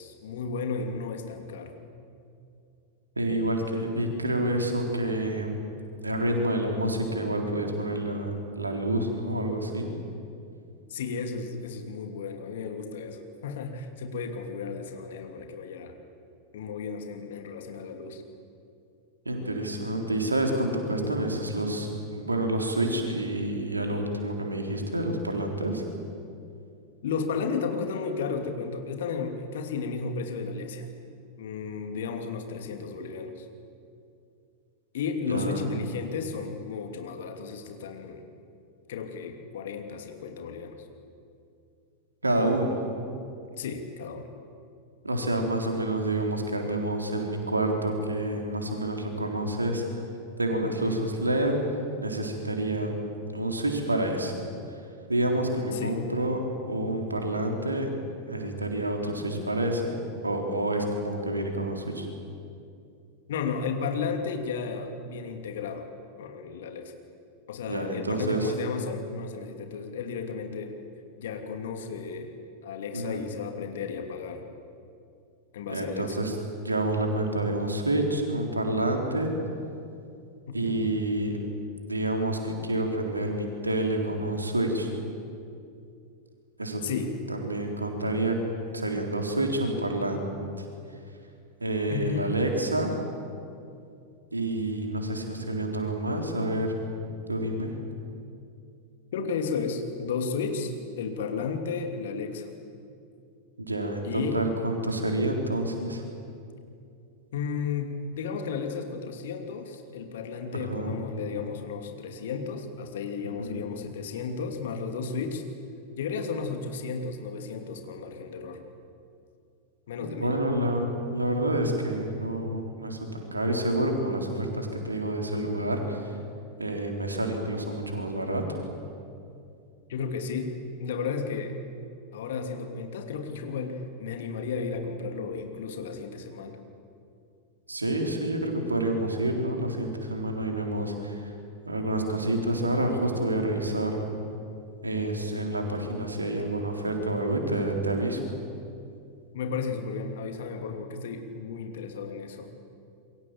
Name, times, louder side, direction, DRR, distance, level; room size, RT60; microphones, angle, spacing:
voice 1, 0.0-1.7 10.9-16.0 16.5-18.2 27.0-30.9 31.4-33.5 34.9-38.2 38.9-40.7 43.6-44.3 50.6-51.0 55.7-56.0 63.3-65.9 66.2-66.9 67.5-70.7 71.2-72.3 72.6-74.4 75.5-76.1 80.5-80.8 86.8-87.1 91.9-92.2 99.1-102.5 104.0-104.4 107.3-115.4 116.0-118.6 119.9-120.4 129.9-131.5 132.1-136.6 149.3-152.5, left 5 dB, 60° left, 5 dB, 2.9 m, -33 dB
voice 2, 3.2-5.6 6.0-9.9 19.3-25.8 35.3-35.6 42.2-42.8 45.0-50.0 50.4-51.6 52.0-52.9 53.3-54.3 55.1-57.9 58.3-59.9 60.2-62.1 67.7-68.5 72.9-73.2 75.7-76.3 76.6-79.3 80.5-81.4 81.9-84.9 86.6-86.8 87.3-88.4 88.7-90.6 91.6-93.0 94.3-96.8 97.3-97.7 103.6-106.0 110.5-111.0 113.4-113.6 120.0-126.2 126.6-128.6 137.7-141.3 141.7-144.0 144.8-148.2, right 1 dB, 80° right, 3 dB, 3.8 m, -28 dB
27.0 x 22.5 x 7.6 m, 2.5 s
figure-of-eight pair, 90°, 0 cm